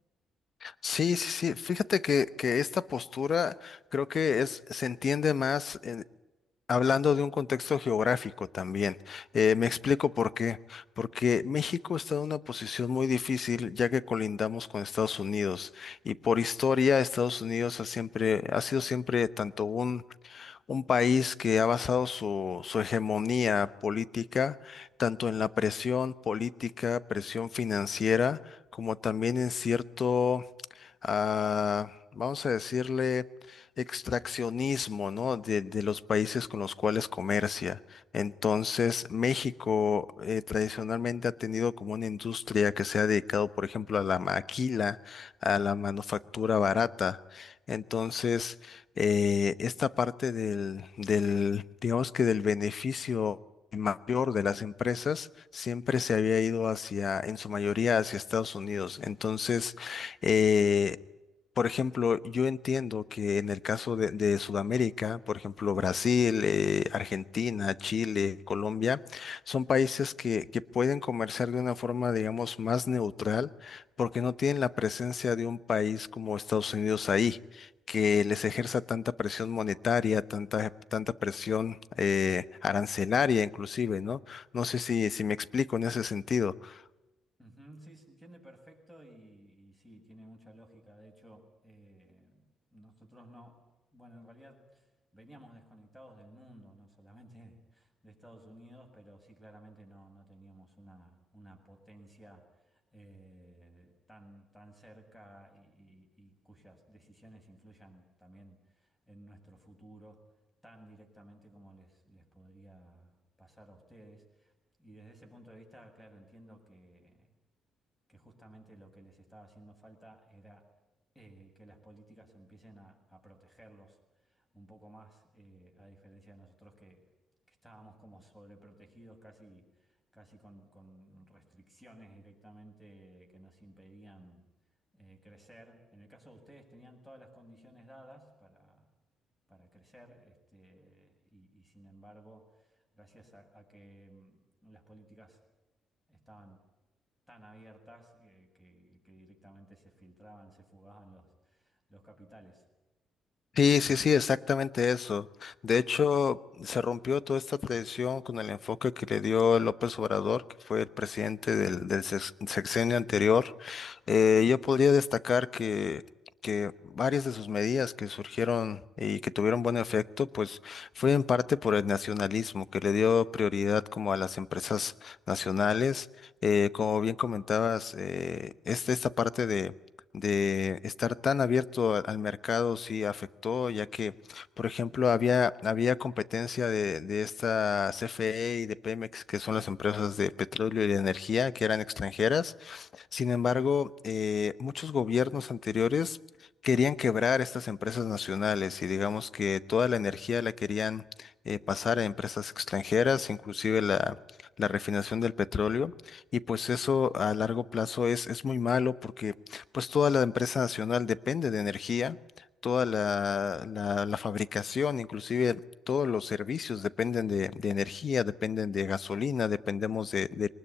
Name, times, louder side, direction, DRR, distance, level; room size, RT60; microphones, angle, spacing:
voice 1, 0.6-6.0 6.7-30.5 30.7-53.4 53.7-55.3 55.5-61.0 61.6-86.8 153.5-166.0 166.4-179.7 180.1-196.2 196.6-204.2 204.6-215.6 215.9-220.5, left 6 dB, 50° left, 17 dB, 0.9 m, -29 dB
voice 2, 87.4-93.7 93.9-110.3 110.6-114.5 114.8-117.4 118.1-120.7 121.1-127.1 127.5-134.5 134.9-138.9 139.5-145.4 146.1-146.6 147.3-152.6, right 1 dB, 5° left, 5 dB, 7.8 m, -56 dB
24.0 x 20.0 x 9.8 m, 1.1 s
cardioid pair, 90°, 0 cm